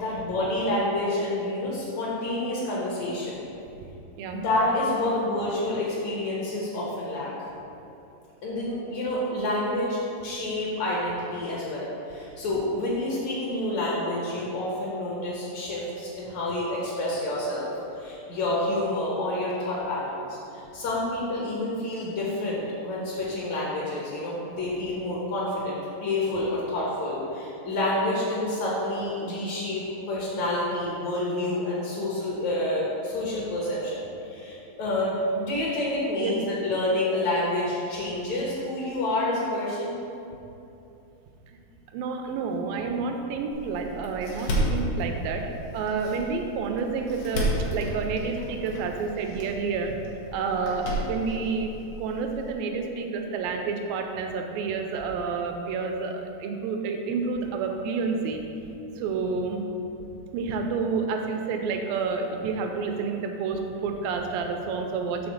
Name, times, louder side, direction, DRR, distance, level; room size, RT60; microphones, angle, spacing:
voice 1, 0.0-3.4 4.3-7.3 8.4-17.7 18.0-40.0 50.5-50.7, left 1 dB, 65° left, -6 dB, 2.2 m, -28 dB
voice 2, 41.9-50.0 50.3-58.4 59.0-59.6 60.3-65.3, right 4 dB, 80° right, 3 dB, 2.4 m, -29 dB
Door, 43.5-52.5, right 1 dB, 80° left, 2.9 m, -33 dB
7.0 x 4.1 x 6.5 m, 2.8 s
omnidirectional pair, 4.1 m